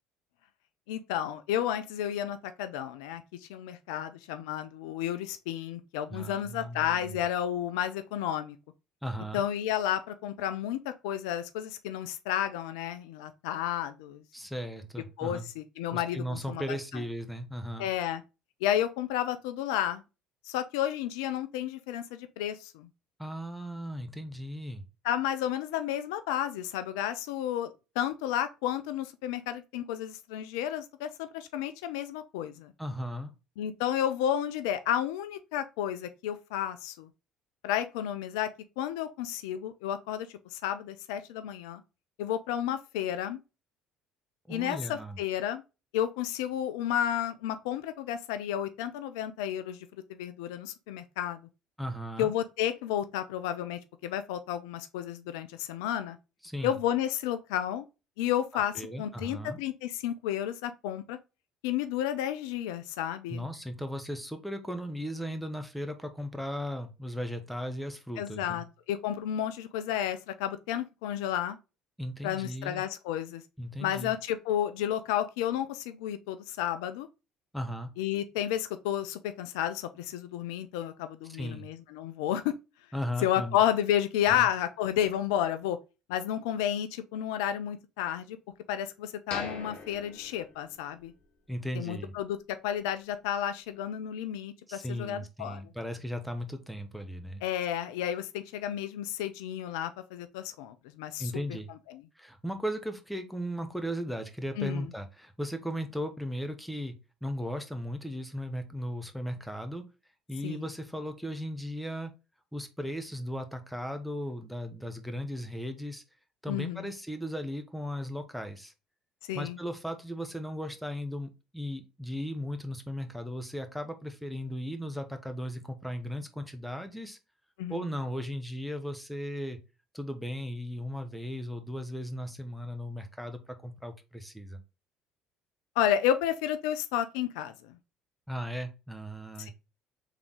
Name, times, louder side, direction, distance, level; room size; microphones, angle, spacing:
voice 1, 0.9-8.6 9.3-14.2 15.2-16.6 16.9-17.0 17.8-18.2 18.6-20.0 20.4-22.9 25.0-27.7 28.0-32.7 33.6-37.1 37.6-38.5 38.8-40.3 40.5-41.8 42.2-43.4 44.5-45.6 45.9-51.4 52.2-56.2 56.6-57.9 58.2-61.2 61.6-63.5 68.2-71.6 72.2-73.4 73.8-77.1 78.0-82.6 83.2-85.8 86.1-88.4 88.7-91.1 91.7-95.6 97.4-101.3 101.9-102.0 104.6-104.9 110.4-110.6 116.5-116.9 119.2-119.6 127.6-127.8 135.8-137.8 139.4-139.5, left 11 dB, 70° left, 0.3 m, -31 dB
voice 2, 6.1-7.2 9.0-9.4 14.3-15.5 15.9-17.9 23.2-24.8 32.8-33.3 44.5-45.2 51.8-52.3 56.4-56.8 58.7-59.6 63.3-68.6 72.0-72.8 73.6-74.1 77.5-77.9 81.3-81.7 82.9-83.6 84.3-84.5 91.5-92.1 94.7-97.4 101.2-101.7 102.2-109.8 110.3-112.1 112.5-116.0 116.4-118.7 119.3-127.2 127.7-129.6 129.9-134.6 138.3-139.5, equal, ahead, 0.9 m, -37 dB
sound 1, 89.3-91.2 91.6-91.7 92.2-92.4, left 4 dB, 55° left, 1.1 m, -42 dB
3.8 x 3.5 x 2.9 m
hypercardioid pair, 60°, 2 cm